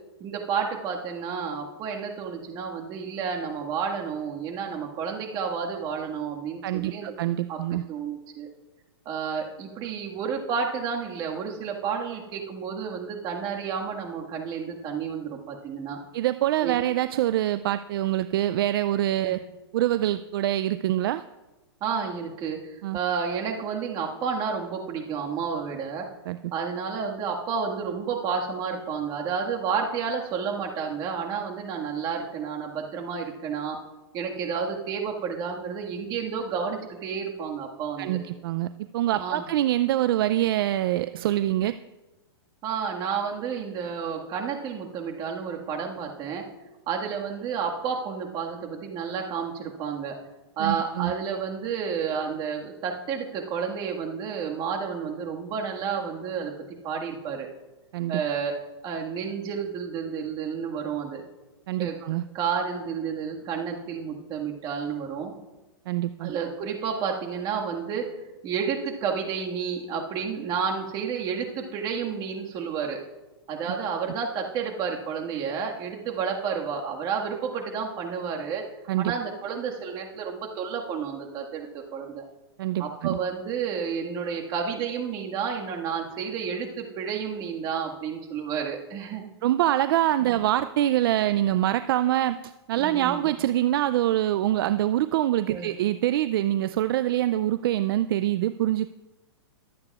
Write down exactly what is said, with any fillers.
இந்த பாட்டு பார்த்தேன்னா, அப்ப என்ன தோணுச்சுன்னா வந்து, இல்ல நம்ம வாழணும். ஏன்னா நம்ம குழந்தைக்காவது வாழணும் அப்படின்னு சொல்லி கண்டிப்பா, அந்த அப்படி கண்டிப்பாங்க. தோணுச்சு. ஆ இப்படி ஒரு பாட்டு தான் இல்ல. ஒரு சில பாடல்கள் கேட்கும்போது வந்து தன்னறியாம நம்ம கண்லேருந்து தண்ணி வந்துரும் பார்த்தீங்கன்னா. இத போல எ வேற ஏதாச்சும் ஒரு பாட்டு உங்களுக்கு வேற ஒரு உறவுகள் கூட இருக்குங்களா? ஆ இருக்கு. ஆ. ஆ எனக்கு வந்து எங்க அப்பான்னா ரொம்ப பிடிக்கும் அம்மாவ விட. கண்டிப்பா. அதனால வந்து அப்பா வந்து ரொம்ப பாசமா இருப்பாங்க. அதாவது வார்த்தையால சொல்ல மாட்டாங்க. ஆனா வந்து நான் நல்லா இருக்கனா, நான் பத்திரமா இருக்கனா, எனக்கு ஏதாவது தேவைப்படுதாங்கிறத எங்கேருந்தோ கவனிச்சுக்கிட்டே இருப்பாங்க அப்பா வந்து. கண்டிப்பாங்க. இப்ப உங்க ஆ. அப்பாக்கு நீங்க எந்த ஒரு வரிய சொல்லுவீங்க? ஆ நான் வந்து இந்த கன்னத்தில் முத்தமிட்டால்னு ஒரு படம் பார்த்தேன். அதுல வந்து அப்பா, பொண்ணு பாசத்த பத்தி நல்லா காமிச்சிருப்பாங்க. ஆ கண்டிப்பாங்க. அதுல வந்து அந்த தத்தெடுத்த குழந்தைய வந்து மாதவன் வந்து ரொம்ப நல்லா வந்து அத பத்தி பாடியிருப்பாரு. அ கண்டிப் அ நெஞ்சில் தில் தில் தில் தில்ன்னு வரும் அது. அ கண்டிப்பாங்க. காதில் தில் தில் தில் கன்னத்தில் முத்தமிட்டால்ன்னு வரும். கண்டிப்பா. அதுல குறிப்பா பார்த்தீங்கன்னா வந்து, "எழுத்து கவிதை நீ" அப்படின்னு நான் செய்த எழுத்து பிழையும் நீன்னு சொல்லுவாரு. அதாவது அவர் தான் தத்தெடுப்பாரு குழந்தைய. எடுத்து வளர்ப்பாரு. வ அவரா விருப்பப்பட்டு தான் பண்ணுவாரு. ஆனா, கண்டிப்பா. அந்த குழந்தை சில நேரத்துல ரொம்ப தொல்ல பண்ணும், அந்த தத்தெடுத்த குழந்தை. கண்டிப்பா, அப்ப கண்டிப்பா. வந்து "என்னுடைய கவிதையும் நீ தான், என்ன நான் செய்த எழுத்து பிழையும் நீ தான்" அப்படின்னு சொல்லுவாரு. ரொம்ப அழகா அந்த வார்த்தைகள நீங்க மறக்காம நல்லா ஞாபகம் ம். வச்சிருக்கீங்கன்னா, அது ஒரு உங்க அந்த உருக்கம் உங்களுக்கு தெ அ. தெரியுது. நீங்க சொல்றதிலேயே அந்த உருக்கம் என்னன்னு தெரியுது. புரிஞ்சு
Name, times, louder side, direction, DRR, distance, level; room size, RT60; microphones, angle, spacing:
voice 1, 0.2-7.1 7.5-7.6 7.9-8.5 9.0-16.0 16.6-16.7 19.2-19.4 21.8-22.6 22.9-26.1 26.5-33.8 34.1-38.2 39.1-39.5 42.6-46.4 46.9-50.2 50.6-56.5 56.8-57.5 58.1-58.5 58.8-61.2 61.8-62.0 62.3-65.4 66.2-68.1 68.4-73.0 73.5-78.6 79.0-82.2 82.8-89.2 90.2-90.3 92.7-93.3 95.5-95.7, right 6 dB, 30° right, 1 dB, 1.7 m, -31 dB
voice 2, 6.6-7.8 16.1-19.4 19.7-21.2 22.8-23.0 26.3-26.4 38.0-41.7 50.6-51.1 57.9-58.2 61.7-62.2 65.9-66.3 73.6-73.7 78.9-79.1 82.6-83.2 89.4-98.9, right 13 dB, 60° right, 13 dB, 0.4 m, -25 dB
22.5 x 8.6 x 2.4 m, 1.1 s
hypercardioid pair, 135°, 14 cm